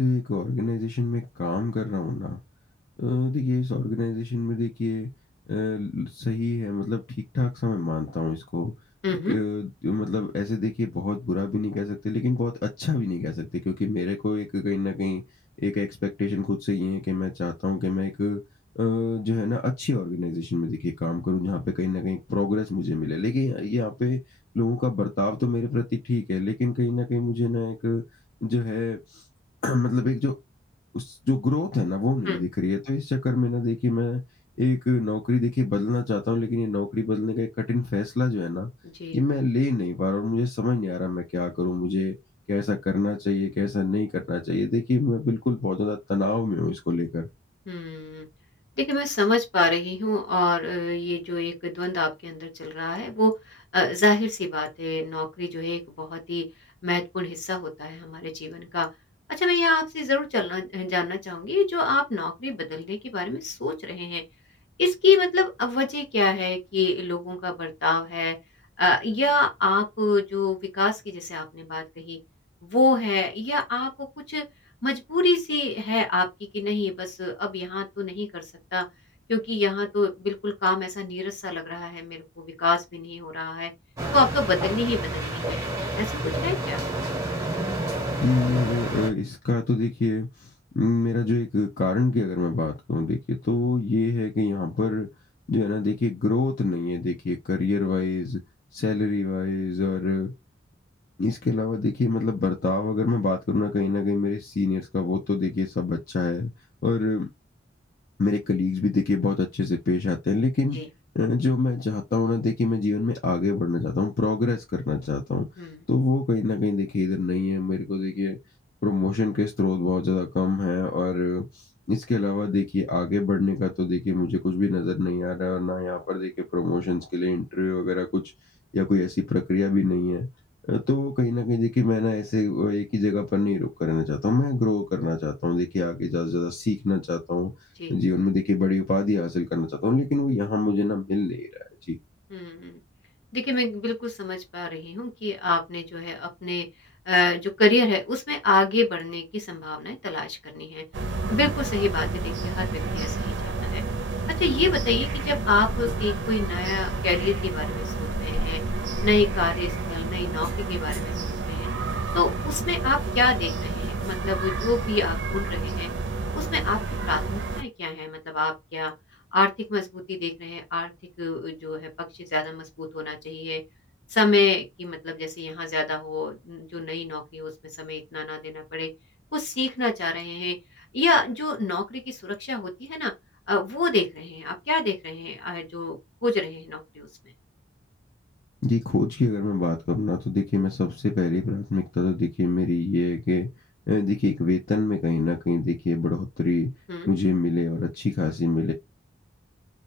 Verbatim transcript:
एक ऑर्गेनाइज़ेशन में काम कर रहा हूँ ना, अ, देखिए इस ऑर्गेनाइज़ेशन में देखिए अ, ल सही है, मतलब ठीक-ठाक सा मैं मानता हूँ इसको। हुँ, हुँ। अ, मतलब ऐसे देखिए बहुत बुरा भी नहीं कह सकते, लेकिन बहुत अच्छा भी नहीं कह सकते, क्योंकि मेरे को एक कहीं न कहीं एक एक्सपेक्टेशन खुद से ये है कि मैं चाहता हूँ कि मैं एक अ, जो है ना अच्छी ऑर्गेनाइज़ेशन में देखिए काम करूँ, जहाँ पे कहीं न कहीं प्रोग्रेस मुझे मिले। लेकिन यहाँ पे लोगों का बर्ताव तो मेरे प्रति ठीक है, लेकिन कहीं न कहीं मुझे ना एक जो है मतलब एक जो उस जो ग्रोथ है ना, वो नहीं हुँ, दिख रही है। तो इस चक्कर में ना देखिए मैं एक नौकरी देखिए बदलना चाहता हूँ, लेकिन ये नौकरी बदलने का एक कठिन फैसला जो है ना, ये जी। मैं ले नहीं पा रहा हूँ, और मुझे समझ नहीं आ रहा मैं क्या करूँ? मुझे कैसा करना चाहिए, कैसा नहीं करना चाहिए? देखिए मैं बिल्कुल बहुत ज़्यादा तनाव में हूँ इसको लेकर। हुँ। देखिए, मैं समझ पा रही हूँ और अ, ये जो एक द्वंद आपके अंदर चल रहा है वो अ, ज़ाहिर-सी बात है, नौकरी जो है एक बहुत ही महत्वपूर्ण हिस्सा होता है हमारे जीवन का। अच्छा, मैं यहाँ आपसे ज़रूर चलना अ, जानना चाहूँगी, जो आप नौकरी बदलने के बारे में सोच रहे हैं, इसकी मतलब अ, वजह क्या है कि लोगों का बर्ताव है अ, या आप जो विकास की जैसे आपने बात कही, वो है या आप कुछ मजबूरी सी है आपकी कि नहीं बस अब यहाँ तो नहीं कर सकता क्योंकि यहाँ तो बिल्कुल काम ऐसा नीरस सा लग रहा है मेरे को, विकास भी नहीं हो रहा है, तो आपको बदलनी ही बदलनी है। ऐसा कुछ है क्या? उम, अ, इसका तो देखिए उम, मेरा जो एक कारण की अगर मैं बात करूँ देखिए, तो ये है कि यहाँ पर जो है ना देखिए ग्रोथ नहीं है, देखिए करियर वाइज़, सैलरी वाइज़, और इसके अलावा देखिए मतलब बर्ताव अगर मैं बात करूँ ना, कहीं न कहीं मेरे सीनियर्स का, वो तो देखिए सब अच्छा है, और मेरे कलीग्स भी देखिए बहुत अच्छे से पेश आते हैं। लेकिन जी। अ, जो मैं चाहता हूँ ना देखिए, मैं जीवन में आगे बढ़ना चाहता हूँ, प्रोग्रेस करना चाहता हूँ। हुँ। तो वो कहीं न कहीं देखिए इधर नहीं है। मेरे को देखिए प्रमोशन के स्रोत बहुत ज़्यादा कम हैं, और इसके अलावा देखिए आगे बढ़ने का तो देखिए मुझे कुछ भी नज़र नहीं आ रहा है, और ना यहाँ पर देखिए प्रमोशंस के लिए इंटरव्यू वगैरह कुछ या कोई ऐसी प्रक्रिया भी नहीं है। अ, तो कहीं न कहीं देखिए मैं ना ऐसे अ, एक ही जगह पर नहीं रुक कर रहना चाहता हूँ, मैं ग्रो करना चाहता हूँ। देखिए आगे ज़्यादा से ज़्यादा सीखना चाहता हूँ। जी। जीवन में देखिए बड़ी उपाधि हासिल करना चाहता हूँ, लेकिन वो यहाँ मुझे ना मिल नहीं रहा है। जी। हुँ, हुँ। देखिए, मैं बिल्कुल समझ पा रही हूँ कि आपने जो है अपने अ, जो करियर है उसमें आगे बढ़ने की संभावनाएँ तलाश करनी है। बिल्कुल सही बात है, देखिए हर व्यक्ति ऐसा ही चाहता है। अच्छा, ये बताइए कि जब आप एक कोई नया करियर के बारे में सोच रहे हैं, नए कार्यस्थल, नई नौकरी के बारे में सोच रहे हैं, तो उसमें आप क्या देख रहे हैं? मतलब जो भी आप ढूँढ रहे हैं, उसमें आपकी प्राथमिकताएँ क्या हैं? मतलब आप क्या आर्थिक मजबूती देख रहे हैं, आर्थिक अ, जो है पक्ष ज़्यादा मजबूत होना चाहिए। समय की मतलब जैसे यहाँ ज़्यादा हो, उम, जो नई नौकरी हो उसमें समय इतना ना देना पड़े, कुछ सीखना चाह रहे हैं या जो नौकरी की सुरक्षा होती है ना अ, वो देख रहे हैं। आप क्या देख रहे हैं अ, जो खोज रहे हैं नौकरी उसमें? जी, खोज की अगर मैं बात करूँ ना, तो देखिए मैं सबसे पहली प्राथमिकता तो देखिए मेरी ये है कि अ, देखिए एक वेतन में कहीं न कहीं देखिए बढ़ोतरी हुँ, मुझे मिले, और अच्छी खासी मिले।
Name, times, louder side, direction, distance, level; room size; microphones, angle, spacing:
voice 1, 0.0-2.4 3.0-5.1 5.5-7.0 7.3-8.7 9.3-15.2 15.6-18.4 18.8-24.2 24.5-28.0 28.4-29.2 29.6-30.4 30.9-34.2 34.6-38.7 39.1-42.2 42.5-47.3 88.2-90.3 90.8-95.1 95.5-98.4 98.7-100.3 101.2-106.5 106.8-107.3 108.2-110.8 111.2-115.5 115.9-118.4 118.8-121.5 121.9-128.2 128.7-130.3 130.7-137.5 137.9-141.5 141.9-142.0 188.6-193.5 193.9-196.7 197.1-198.7, left 3 dB, 50° left, 0.4 m, -25 dB
voice 2, 9.0-9.4 32.3-32.4 39.0-39.2 47.7-48.3 48.8-56.4 56.8-58.9 59.3-64.2 64.8-68.4 68.8-72.2 72.6-74.4 74.8-76.3 76.5-78.4 78.7-78.9 79.3-83.7 84.1-85.6 86.0-86.9 110.7-110.9 115.6-115.8 137.8-137.9 142.3-142.8 143.3-146.7 147.1-150.8 151.3-153.8 154.4-158.6 159.0-161.1 161.5-161.7 162.1-165.9 166.3-166.8 167.1-168.9 169.3-170.9 171.2-171.9 172.3-173.6 174.1-177.5 177.8-178.9 179.3-180.6 180.9-183.1 183.5-187.1 196.9-197.1, left 3 dB, 70° left, 0.9 m, -26 dB
sound 1, 84.0-89.1, right 1 dB, 15° right, 0.7 m, -29 dB
sound 2, 150.9-167.6, right 3 dB, 75° right, 0.5 m, -29 dB
2.3 x 2.0 x 2.7 m
head